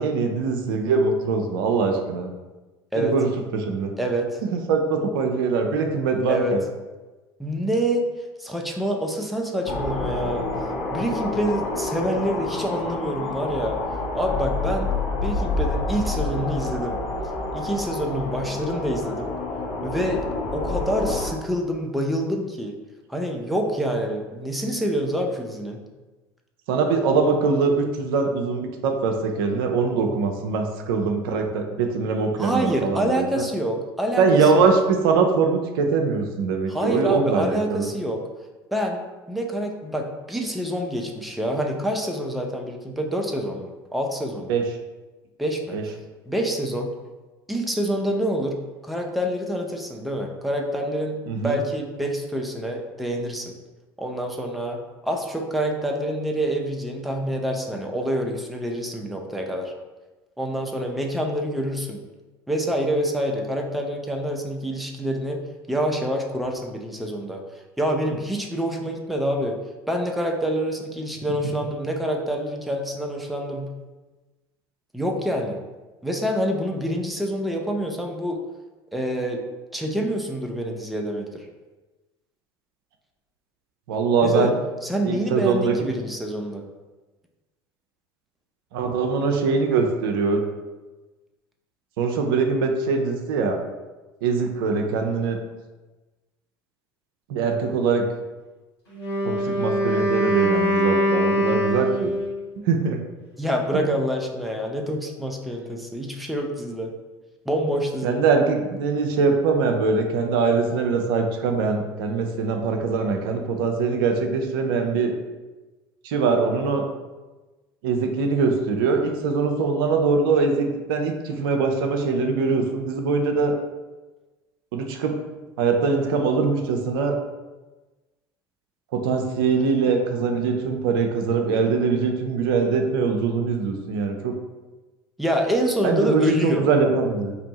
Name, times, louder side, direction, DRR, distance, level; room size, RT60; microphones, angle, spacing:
voice 1, 0.0-2.3 2.9-3.9 4.5-6.6 26.7-33.4 34.2-37.9 44.5-44.6 45.7-45.8 51.3-51.6 83.9-84.5 85.0-85.7 88.7-90.4 92.0-93.6 94.2-95.4 97.3-98.0 99.2-102.1 102.6-103.0 103.7-103.8 108.0-115.1 116.0-116.9 117.8-123.5 124.7-125.1 125.6-127.1 128.9-134.3 135.8-137.3, right 4 dB, 65° right, 4 dB, 0.4 m, -22 dB
voice 2, 4.0-4.3 6.3-6.6 7.4-8.1 8.4-10.5 10.9-13.8 14.1-14.9 15.2-17.0 17.5-19.3 19.8-20.3 20.5-22.7 23.1-25.8 32.4-34.7 36.7-38.2 38.7-39.0 39.3-44.5 45.4-46.0 46.3-46.9 47.5-48.6 48.8-53.5 54.0-54.8 55.0-59.7 60.4-62.0 62.5-65.4 65.7-67.4 67.8-69.6 69.9-73.7 74.9-75.6 76.0-78.4 78.9-79.4 79.7-81.5 84.2-84.5 84.8-86.6 103.4-106.9 107.5-108.2 135.2-136.7, equal, ahead, 1 dB, 0.5 m, -26 dB
sound 1, 9.7-21.3, left 2 dB, 45° left, 0.7 m, -28 dB
Wind instrument woodwind instrument, 98.9-102.4, right 1 dB, 90° left, 1.0 m, -23 dB
2.7 x 2.6 x 4.0 m, 1.2 s
figure-of-eight pair, 65°, 13 cm